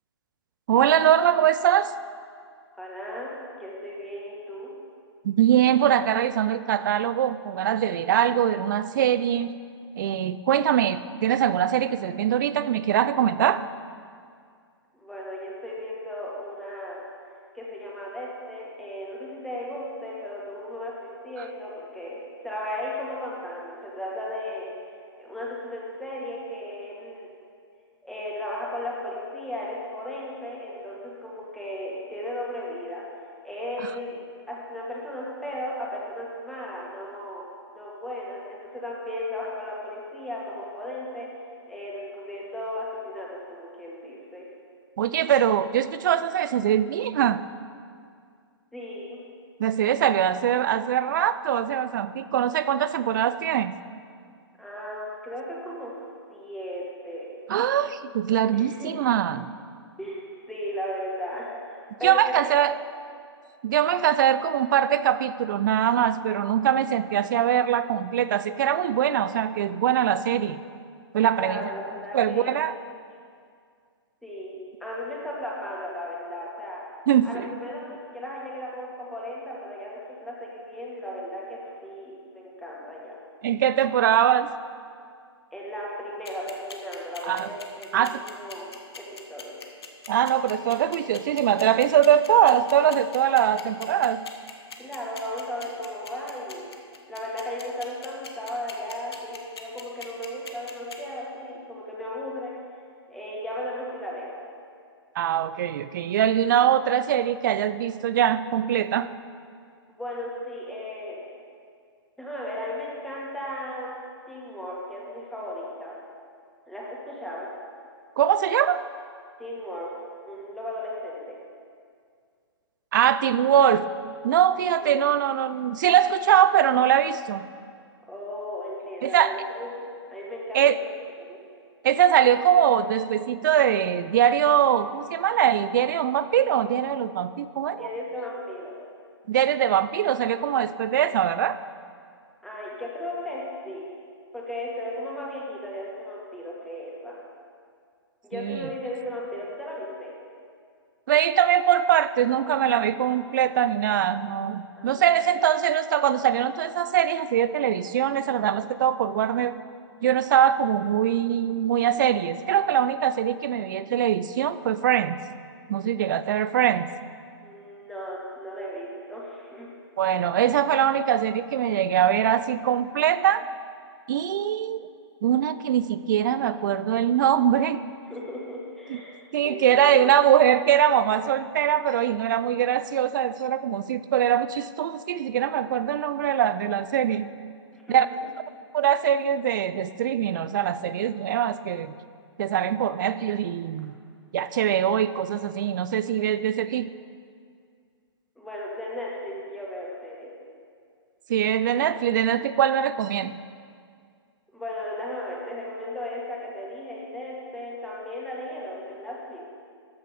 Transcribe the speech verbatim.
Hola Norma, ¿cómo estás? Hola, yo estoy bien, ¿y tú? Bien, por acá revisando el catálogo, con ganas de ver algo, ver una serie. Eh, cuéntame, ¿tienes alguna serie que estés viendo ahorita que me quieras recomendar? Bueno, yo estoy viendo una que se llama Dexter. Eh, no sé si te guste, pero tú me vas diciendo porque te la voy a ir como contando. Se trata de un asesino en serie que él eh, trabaja con la policía, él es forense, entonces como que tiene doble vida. Él asesina a personas, pero a personas malas, no, no buenas. Entonces también trabaja con la policía como forense, eh, descubriendo asesinatos, como quien dice. Oye, pero yo he escuchado esa serie, esa serie es vieja. Sí, La serie salió hace, hace rato, hace bastante. No sé cuántas temporadas tiene. ah, creo que como siete. ¡Ay! Es larguísima. Sí, la verdad. Yo Pero me alcancé, a- realmente, yo me alcancé a ver como un par de capítulos nada más, pero nunca me senté así a verla completa. Sé que era muy buena, o sea, que es buena la serie. Pues la premisa claro, la es verdad súper buena. que sí, a mí me está atrapando, la verdad. O sea, a la Sí. primera yo la hallé que era como un poco lenta, pero ya después la seguí viendo y la verdad que sí, me encanta ya. ¿En qué temporada vas? En la primera, terminando, la voy Ah, en el ah, sí. último episodio. Ah, no, pero esto es juiciosísima. ¿Te la piensas ver todas, todas las, todas las temporadas? Claro, vamos a ver cómo va y la verdad que a mí me está gustando, estaba ya, si veo como que no me gusta demasiado, así, como que me aburre, eh, ya veremos si la dejo. Ah, ok, ok. ¿Y alguna otra serie que hayas visto ya completa? Bueno, sí, eh, déjame ver, a mí me encanta Teen Wolf, que es mi favorita. ¿La has escuchado? ¿Cómo se llama? Teen Wolf, un lobo adolescente. Ah, Teen Wolf. No, fíjate, Sí. no, no, no. Sí la he escuchado, pero no la he visto. Oh, entiendo. Esa, No, entonces, a mí me encanta esa eh, serie. esa salió como despuesito de Diario, ¿cómo se llama? La del Diario de un vampiro, Diario de los vampiros, ¿cómo era? Diarios de vampiros. Diarios de vampiros, salió como después de esa, ¿verdad? Ay, yo creo que sí, porque se ve como más viejita Diarios de vampiro que esa. Yo sí me vi Sí. Diarios de vampiro, ¿tú te la viste? Veí también por partes, nunca me la vi completa ni nada, no. No sé, en ese Ah, entonces no estaba, cuando salieron todas esas series así de televisión, esas las más que todo por Warner, yo no estaba como muy, muy a series. Creo que la única serie que me vi de televisión fue Friends. No sé si llegaste a ver Friends. no, no la he visto. Bueno, esa fue la única serie que me llegué a ver así completa y una que ni siquiera me acuerdo el nombre. Sí, que era de una Entiendo. mujer que era mamá soltera, pero y no era muy graciosa, eso era como un sitcom, era muy chistoso, es que ni siquiera me acuerdo el nombre de la, de la serie. De resto son puras series de, de streaming, o sea, las series nuevas que, que salen por Netflix y, y H B O y cosas así, no sé si ves de ese tipo. Bueno, de Netflix yo veo series. Si es de Netflix, de Netflix, ¿cuál me recomienda? Bueno, déjame ver, te recomiendo esa que te dije, Dexter, también la de Yellow, ¿la has visto?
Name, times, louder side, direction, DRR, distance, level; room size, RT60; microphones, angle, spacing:
voice 1, 0.7-1.9 5.2-9.6 10.0-13.6 45.0-47.4 49.6-53.7 57.5-59.5 62.0-62.7 63.6-70.6 71.1-71.6 72.1-72.7 77.1-77.5 83.4-84.5 87.2-87.5 87.9-88.2 90.1-94.2 105.2-109.1 118.2-118.8 122.9-123.8 124.2-127.5 129.0-129.3 130.5-130.8 131.8-137.9 139.3-141.6 148.3-148.6 151.1-159.6 160.0-165.2 165.7-166.9 170.0-173.4 174.1-174.9 175.2-177.8 178.9-179.0 179.3-187.3 187.9-188.1 188.7-192.0 192.4-193.9 194.3-196.9 201.3-203.4, right 10 dB, 50° right, 14 dB, 0.4 m, -22 dB
voice 2, 2.8-4.7 14.9-17.0 17.5-24.7 25.2-27.3 28.0-33.0 33.4-34.2 34.5-37.5 37.8-41.3 41.7-44.5 48.7-49.2 54.6-55.9 56.3-57.3 58.5-58.9 60.0-62.5 71.3-72.5 74.2-76.8 77.2-83.2 85.5-88.7 89.0-89.5 94.8-96.7 97.1-102.5 103.1-104.5 110.0-111.2 112.2-113.9 114.3-116.0 116.7-117.5 119.4-119.9 120.3-121.4 124.8-125.0 128.1-129.7 130.1-130.6 131.2-131.4 137.8-138.7 142.4-143.9 144.3-147.2 148.2-150.1 154.8-155.3 167.4-169.7 178.1-179.1 179.4-180.1 187.7-188.0 198.4-200.3 204.5-209.4, left 1 dB, ahead, -5 dB, 2.0 m, -35 dB
sound 1, 86.3-101.0, left 6 dB, 70° left, 1.1 m, -40 dB
13.5 x 6.6 x 4.9 m, 2.2 s
figure-of-eight pair, 120°, 14 cm